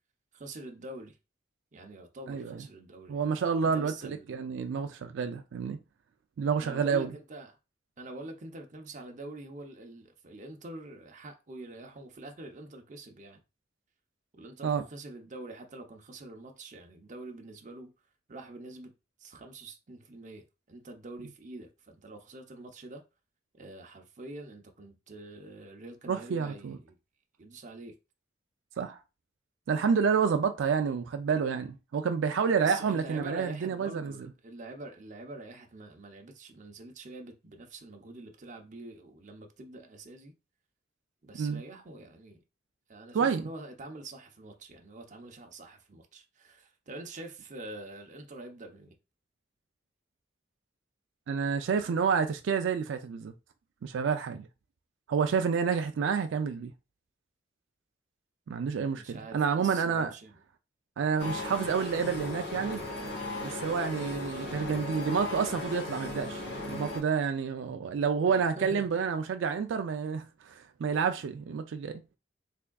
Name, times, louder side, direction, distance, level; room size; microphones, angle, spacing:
voice 1, 0.3-1.2 1.7-3.2 3.6-4.3 6.6-7.6 8.0-13.4 14.3-17.9 18.3-18.9 19.2-23.0 23.5-27.0 27.4-27.9 32.6-40.3 41.2-42.4 42.9-49.0 58.9-60.3 68.2-69.0, right 2 dB, 45° right, 0.6 m, -45 dB
voice 2, 2.3-2.6 3.1-5.8 6.4-7.1 14.6-14.8 26.1-26.8 28.8-29.0 29.7-34.1 41.4-41.6 43.1-43.5 51.3-53.3 53.8-54.5 55.1-56.7 58.5-60.1 61.0-62.8 63.4-72.0, right 6 dB, 85° right, 0.4 m, -29 dB
sound 1, 61.2-67.0, left 2 dB, 65° left, 1.2 m, -37 dB
3.5 x 3.4 x 2.3 m
head